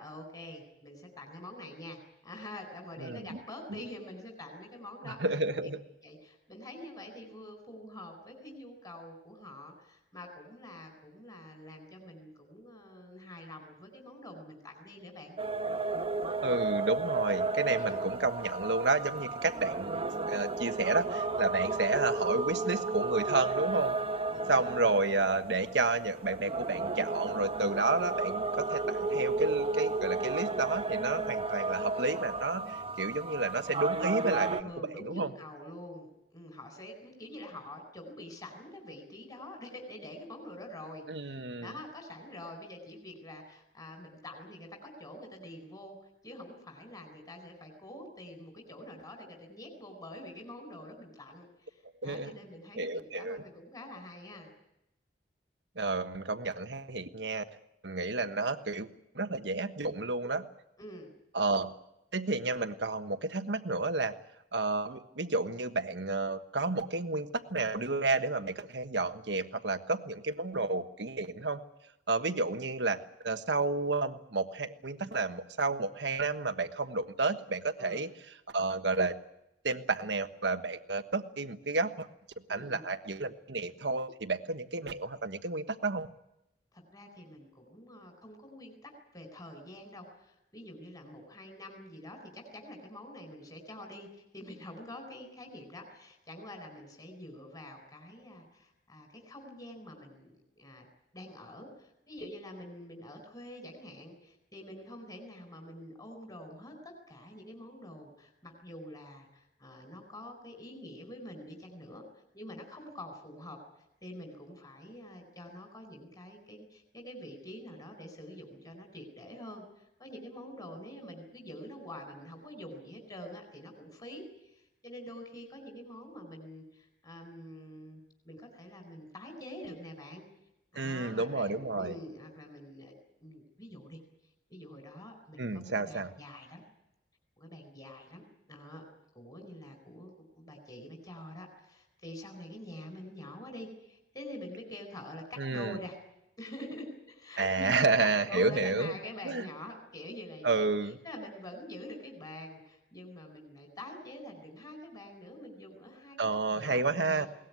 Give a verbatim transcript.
Ô kê, mình sẽ tặng cái món này nha, à, xong rồi để nó Ừm. gạch bớt đi thì mình sẽ tặng mấy cái món đó. Kiểu vậy, mình thấy như vậy thì vừa phù hợp với cái nhu cầu của họ, mà cũng là cũng là làm cho mình cũng, ơ, hài lòng với cái món đồ mà mình tặng đi nữa bạn. Ừ, đúng rồi, cái này mình cũng công nhận luôn đó, giống như cái cách bạn s ờ, chia sẻ đó, là bạn sẽ, a, hỏi wishlist của người thân, đúng hông? Xong rồi, ờ, để cho những bạn bè của bạn chọn, rồi từ đó đó bạn có thể tặng theo cái cái, gọi là, cái list đó thì nó hoàn toàn là hợp lý mà nó, kiểu, giống như là, nó sẽ đúng ý với lại bạn của Ừ, bạn, đúng đúng nhu hông? cầu luôn. Ừm, họ sẽ nó, kiểu như là, họ chuẩn bị sẵn cái vị trí đó để để để cái món đồ đó rồi. Ừm. Đó, có sẵn rồi, bây giờ chỉ việc là, à, mình tặng thì người ta có chỗ người ta điền vô, chứ hổng phải là người ta sẽ phải cố tìm một cái chỗ nào đó để người ta nhét vô bởi vì cái món đồ đó mình tặng. Đó, cho nên mình thấy cái Hiểu, việc đó hiểu. coi thì cũng khá là hay ha. Ờ, mình công nhận ha, thiệt nha, mình nghĩ là nó, kiểu, rất là dễ áp dụng luôn đó. Ừm. Ờ, thế thì nha, mình còn một cái thắc mắc nữa là, ờ, ví ví dụ như bạn, ờ, có một cái nguyên tắc nào đưa ra để mà bạn có thể dọn dẹp hoặc là cất những cái món đồ kỷ niệm hông? Ờ, ví dụ như là, ờ, sau, ơ, một hai nguyên tắc là một sau một hai năm mà bạn không đụng tới thì bạn có thể, Ừ. ờ, gọi là, đem tặng nè, hoặc là bạn, ờ, cất đi một cái góc hoặc chụp ảnh Ừm. lại giữ làm kỷ niệm thôi, thì bạn có những cái mẹo hoặc là những cái nguyên tắc đó hông? Thật ra thì mình cũng, ơ, không có nguyên tắc về thời gian đâu. Ví dụ như là một hai năm gì đó thì chắc chắn là cái món này mình sẽ cho đi, thì mình hổng có cái khái niệm đó. Chẳng qua là mình sẽ dựa vào cái, a, à, cái không gian mà mình, à, đang ở. Ví dụ như là mình mình ở thuê chẳng hạn, thì mình không thể nào mà mình ôm đồm hết tất cả những cái món đồ, mặc dù là, ờ, nó có cái ý nghĩa với mình đi chăng nữa, nhưng mà nó không còn phù hợp thì mình cũng phải, a, cho nó có những cái cái cái cái vị trí nào đó để sử dụng cho nó triệt để hơn. Có những cái món đồ nếu như mình cứ giữ nó hoài mà mình hổng có dùng gì hết trơn á, thì nó cũng phí. Cho nên đôi khi có những cái món mà mình, ờm, mình có thể là mình tái chế được nè bạn. Đó, Ừm, hoặc đúng rồi, là đúng rồi. ừm, hoặc là mình, ờ, ừm, ví dụ đi, ví dụ hồi đó mình Ừm, có một cái sao, bàn sao? dài lắm, một cái bàn dài lắm, đó, của như là của của của bà chị bả cho đó. Thì sau này cái nhà mình nhỏ quá đi, thế thì mình mới kêu thợ là cắt Ừm. đôi ra. Cắt À, đôi hiểu, ra thành hiểu. hai cái bàn nhỏ, kiểu như là vậy. Ừ. Tức là mình vẫn giữ được cái bàn, nhưng mà mình lại tái chế thành được hai cái bàn nữa, mình dùng ở hai cái góc Ờ, hay nhỏ. quá ha!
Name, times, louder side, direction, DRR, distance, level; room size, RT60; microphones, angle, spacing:
voice 1, 0.0-5.4 6.0-15.4 17.8-18.0 21.6-21.9 24.3-24.9 30.9-31.4 32.5-32.8 34.6-54.5 60.8-61.1 72.2-72.5 77.8-78.0 82.5-82.9 86.7-94.1 94.3-100.9 101.1-128.0 128.2-130.2 130.7-132.9 133.2-134.0 134.5-136.6 137.4-138.8 139.1-146.0 146.4-157.3, left 1 dB, 20° left, 4 dB, 4.3 m, -46 dB
voice 2, 3.0-3.4 3.7-3.8 5.0-5.8 16.4-23.9 24.5-34.7 35.0-35.3 41.1-41.7 52.0-52.3 52.8-53.4 55.7-57.4 57.8-58.9 59.1-60.4 61.3-61.7 62.1-64.1 64.5-71.6 72.1-78.1 78.5-79.1 79.6-82.1 82.5-86.1 130.7-131.9 135.4-136.1 145.4-145.8 147.4-148.9 149.2-149.5 150.4-151.0 156.2-157.3, right 3 dB, 85° right, 9 dB, 1.4 m, -31 dB
sound 1, 15.4-34.6, right 3 dB, 35° right, 1.2 m, -33 dB
21.0 x 19.0 x 9.5 m, 0.85 s
head